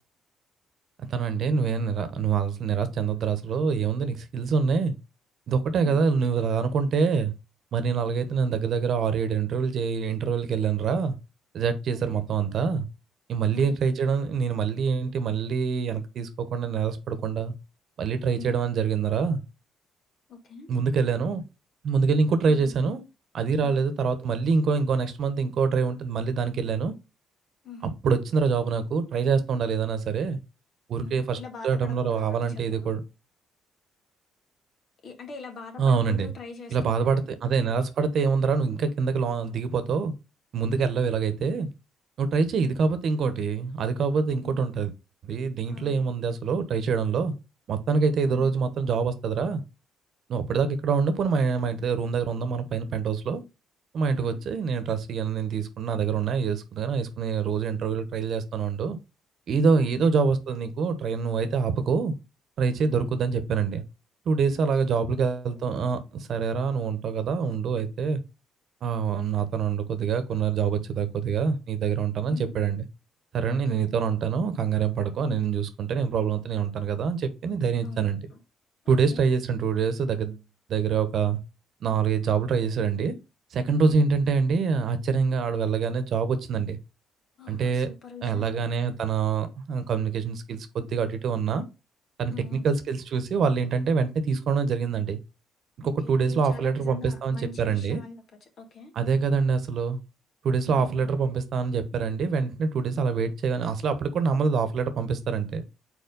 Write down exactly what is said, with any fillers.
తనంటే "నువ్వేం నిరా నువ్వు అసలు నిరాశ చెందొద్దురా అసలు. ఏముంది నీకు స్కిల్స్ ఉన్నాయి. ఇదొక్కటే కదా! నువ్వు ఇలా అనుకుంటే మరి నేను అలాగైతే నేను దగ్గర దగ్గర ఆరు, ఏడు ఇంటర్వ్యూలు చేయి ఇంటర్వ్యూలకెళ్ళానురా. రిజెక్ట్ చేశారు మొత్తం అంతా. నేను మళ్ళీ ట్రై చేయడం నేను మళ్ళీ ఏంటి మళ్ళీ వెనక్కి తీసుకోకుండా నిరాశ పడకుండా మళ్ళీ ట్రై చేయడం అని జరిగిందిరా. ఓకే. ముందుకెళ్ళాను. ముందుకెళ్ళి ఇంకో ట్రై చేశాను. అది రాలేదు. తర్వాత మళ్ళీ ఇంకో ఇంకో నెక్స్ట్ మంత్ ఇంకో ట్రై ఉంటుంది. మళ్ళీ దానికెళ్ళాను. హుహు. అప్పుడొచ్చిందిరా జాబ్ నాకు. ట్రై చేస్తూ ఉండాలి ఏదైనా సరే. ఊరికే ఓకే. ఫస్ట్ ఇలా అటెంప్ట్‌లో బాధపడకూడదు రావాలంటే ఇది యాక్చువల్‌గా. కూడా ఇ అంటే ఇలా ఆ! బాధపడకూడదు. అవునండి. ట్రై ఇలా చేస్తూ బాధపడితే ఉండాలి. అదే నిరాశపడితే ఏముందిరా నువ్వు ఇంకా కిందకి లా దిగిపోతావు. ముందుకెళ్ళవు ఇలాగైతే. నువ్వు ట్రై చెయ్యి. ఇది కాకపోతే ఇంకోటి, అది కాకపోతే ఇంకోటుంటది. దీంట్లో హ్మ్. ఏముంది అసలు ట్రై చేయడంలో. మొత్తానికైతే ఇదే రోజు మొత్తం జాబ్ వస్తదిరా. నువ్వు అప్పటిదాకా ఇక్కడే ఉండు. పోనీ మా మా ఇంటి దగ్గర రూమ్ దగ్గర ఉందాం మనం పైన పెంట్ హౌస్‌లో. మా ఇంటికొచ్చేయి. నేను డ్రెస్ ఇయన్నీ నేను తీసుకుంటా. నా దగ్గర ఉన్నాయి. అయి యేసుకుందువు గాని యేసుకొని రోజు ఇంటర్వ్యూ‌లకి ట్రైల్ చేస్తూనే ఉండు. ఏదో ఏదో జాబ్ వస్తది నీకు. ట్రై నువ్వైతే ఆపకు. ట్రై చెయి దొరుకుద్దని చెప్పానండి. రెండు డేస్ అలాగా జాబ్‌లకెళ్తాం ఆ! సరేరా నువ్వు ఉంటావు కదా! ఉండు అయితే. ఆహ్, నాతోనే ఉండు కొద్దిగా కొన్ని జాబ్ వచ్చేదాకా కొద్దిగా నీ దగ్గర ఉంటానని చెప్పాడండి. సరే నేను ఓకే. నీతోనే ఉంటాను. కంగారేం పడకు. నేను చూసుకుంటా. నేను ప్రాబ్లమ్ వస్తే నేను ఉంటాను కదా! అని చెప్పి నేను ధైర్యం హ్మ్. ఇచ్చానండి. రెండు డేస్ ఓకే. ట్రై చేశాను. రెండు డేస్ దగ్గర దగ్గర ఒక నాలుగు, ఐదు జాబ్‌లు ట్రై చేశానండి. సెకండ్ రోజు ఏంటంటే అండి ఆశ్చర్యంగా ఆడు వెళ్ళగానే జాబ్ వచ్చిందండి. అంటే ఓహో! సూపర్ విషయం. ఎళ్ళగానే తన ఆహ్, కమ్యూనికేషన్ స్కిల్స్ కొద్దిగా అటు ఇటు ఉన్నా, తన హ్మ్. టెక్నికల్ స్కిల్స్ చూసి వాళ్ళేంటంటే వెంటనే తీసుకోవడం జరిగిందండి. ఇంకొక ఇది రెండు డేస్‌లో ఇది ఆఫర్ చాలా లెటర్ నిజంగా పంపిస్తామని మంచి చెప్పారండి. విషయం అని చెప్పొచ్చు. ఓకే. అదే కదండీ అసలు. రెండు డేస్‌లో ఆఫర్ లెటర్ పంపిస్తామని చెప్పారండి. వెంటనే రెండు డేస్ అలా వెయిట్ చేయగానే అసలు అప్పటికి కూడా నమ్మలేదు ఆఫర్ లెటర్ పంపిస్తారంటే.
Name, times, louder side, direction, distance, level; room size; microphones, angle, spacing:
voice 1, 1.1-4.9 5.5-7.3 7.7-11.2 11.5-12.8 13.3-17.5 18.0-19.4 20.7-21.4 21.8-23.0 23.3-26.9 28.0-30.4 30.9-33.0 35.8-36.3 36.7-40.1 40.5-41.7 42.2-44.9 45.2-47.3 47.7-49.6 50.3-53.4 53.9-59.0 59.5-62.1 62.6-63.8 64.2-68.2 68.8-72.8 73.3-78.2 78.9-80.4 80.7-81.4 81.8-83.1 83.5-86.8 87.5-87.9 88.2-91.6 92.2-95.2 95.8-98.0 98.9-100.0 100.4-105.6, right 5 dB, 60° right, 1.0 m, -25 dB
voice 2, 20.3-20.7 22.4-22.8 23.6-23.8 27.6-27.9 31.0-32.9 35.0-37.2 40.6-40.9 44.4-44.7 45.7-46.1 48.3-48.5 50.5-50.7 54.1-54.4 60.0-60.1 62.8-63.0 64.6-65.0 72.3-72.6 73.5-73.9 75.3-75.4 77.8-78.4 78.8-79.2 83.7-84.0 87.4-88.7 92.3-92.7 96.0-98.2 98.6-98.9 100.6-101.1, left 5 dB, 55° left, 1.9 m, -43 dB
4.6 x 4.4 x 5.2 m
cardioid pair, 90°, 0 cm